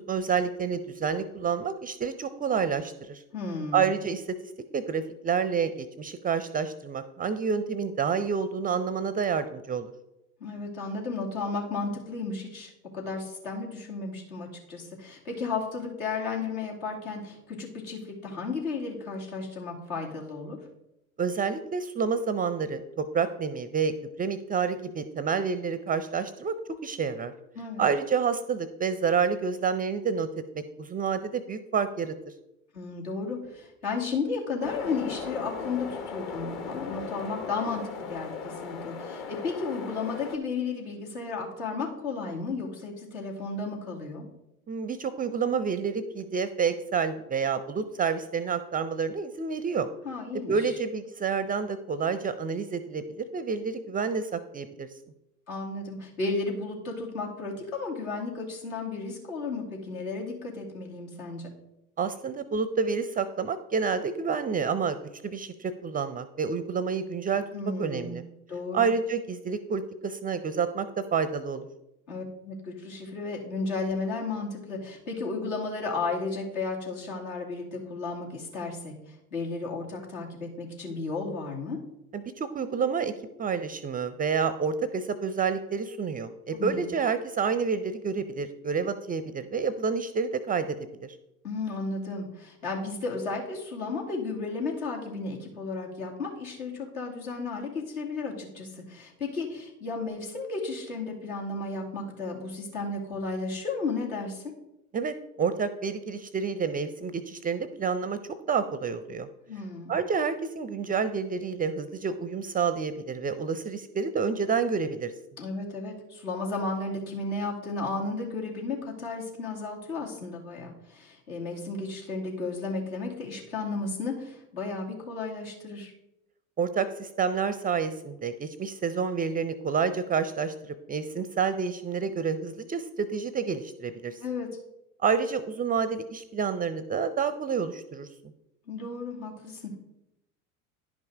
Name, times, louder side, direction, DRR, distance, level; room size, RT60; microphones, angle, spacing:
voice 1, 0.1-3.2 3.7-4.4 4.7-9.9 21.2-26.6 26.8-27.3 27.8-30.3 30.5-32.3 44.7-49.9 50.5-53.0 53.3-54.9 62.0-65.0 65.2-67.4 67.8-68.2 68.7-71.7 82.1-83.1 83.4-91.2 104.9-108.2 108.5-109.3 109.9-115.1 126.6-130.5 130.9-134.2 135.0-138.1, right 6 dB, 20° right, 13 dB, 0.5 m, -29 dB
voice 2, 3.3-3.9 10.4-20.6 27.5-27.8 32.7-44.3 50.0-50.5 55.5-61.5 67.5-68.2 68.5-68.9 72.1-81.8 86.5-87.0 91.4-104.5 109.5-110.0 115.4-125.9 134.2-134.5 138.7-139.7, left 3 dB, 70° left, -2 dB, 2.5 m, -34 dB
sound 1, 34.6-40.4, left 5 dB, 45° left, 1.6 m, -37 dB
10.5 x 5.4 x 4.8 m, 0.87 s
figure-of-eight pair, 75°, 44 cm